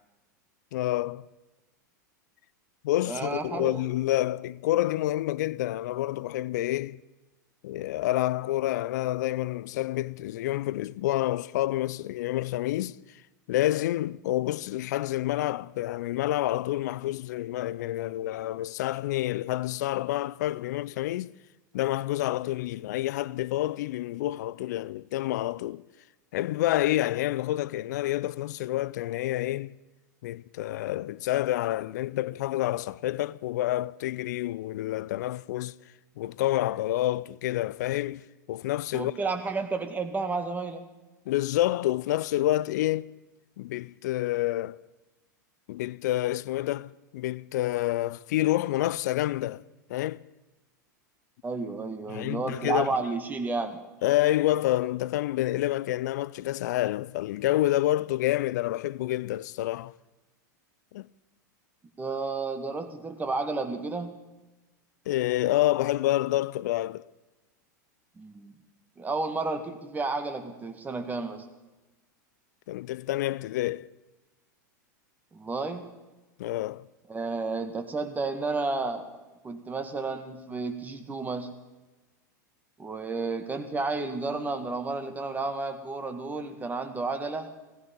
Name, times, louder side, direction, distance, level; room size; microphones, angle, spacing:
voice 1, 0.7-1.3 2.8-7.0 7.6-13.0 13.5-21.3 21.7-25.8 26.3-29.8 30.2-35.7 36.2-39.1 41.3-43.1 43.6-44.8 45.7-49.6 49.9-50.2 52.1-52.9 54.0-59.9 60.9-61.1 65.1-67.1 72.7-73.9 76.4-76.9, left 15 dB, 65° left, 0.5 m, -28 dB
voice 2, 3.0-3.8 38.9-40.8 51.4-53.8 62.0-64.2 68.2-68.5 69.0-71.5 75.3-75.9 77.1-79.2 79.4-81.5 82.8-87.5, right 3 dB, 15° right, 1.9 m, -31 dB
16.0 x 16.0 x 5.4 m
hypercardioid pair, 95°, 10 cm